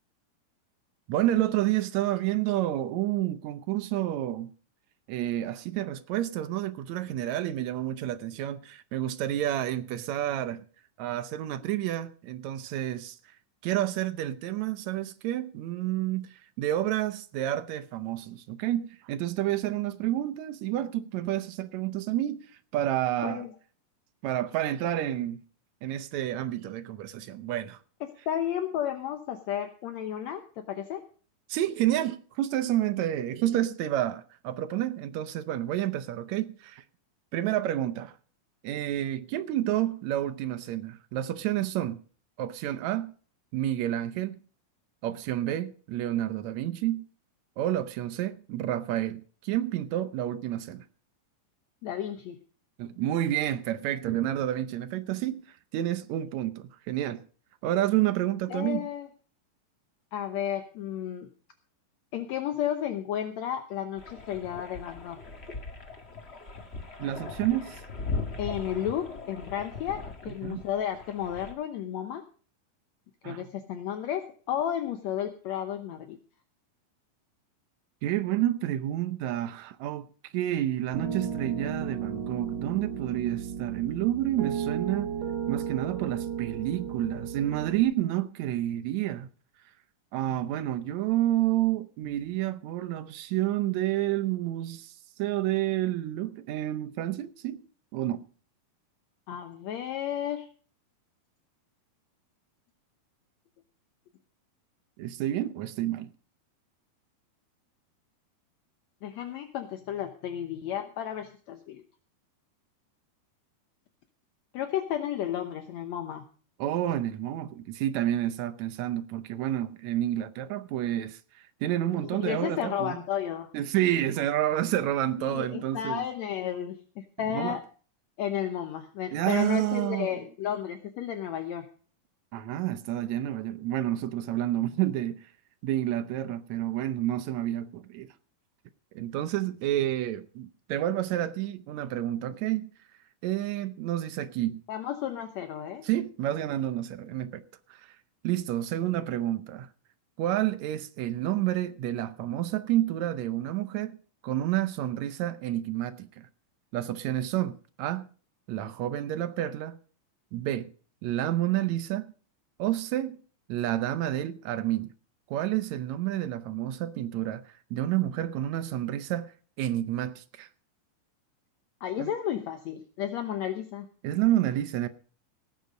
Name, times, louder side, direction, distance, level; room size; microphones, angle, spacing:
voice 1, 1.1-4.5 5.1-10.6 11.0-13.2 13.6-22.5 22.7-23.4 24.2-25.4 25.8-27.8 31.5-36.8 37.3-38.2 38.6-42.0 42.4-43.1 43.5-44.4 45.0-47.0 47.6-50.8 52.8-57.2 57.6-58.8 67.0-67.8 70.4-70.6 73.2-73.5 78.0-80.1 80.3-85.1 85.5-89.3 90.1-97.7 97.9-98.2 105.0-106.1 116.6-123.0 123.5-126.0 127.3-127.6 129.1-130.2 132.3-135.2 135.6-138.1 138.9-142.7 143.2-144.6 145.8-147.4 147.7-148.0 148.2-149.7 150.2-154.0 154.2-156.3 156.7-158.1 158.5-159.8 160.3-160.7 161.0-162.1 162.6-163.2 163.5-164.9 165.3-170.5 172.0-172.1 174.0-174.9, right 13 dB, 85° right, 1.6 m, -29 dB
voice 2, 28.3-30.4 30.7-31.0 51.8-52.4 58.5-59.1 60.1-61.3 62.1-65.2 68.4-72.2 73.2-76.2 90.3-90.6 99.3-100.5 109.0-111.8 114.5-116.2 122.0-123.5 125.2-127.6 128.2-131.7 144.7-145.9 171.8-173.8, left 10 dB, 70° left, 1.7 m, -33 dB
sound 1, 64.0-71.5, left 3 dB, 50° left, 0.7 m, -39 dB
Piano, 80.9-87.8, right 8 dB, 55° right, 2.1 m, -34 dB
17.5 x 8.3 x 5.0 m
omnidirectional pair, 4.2 m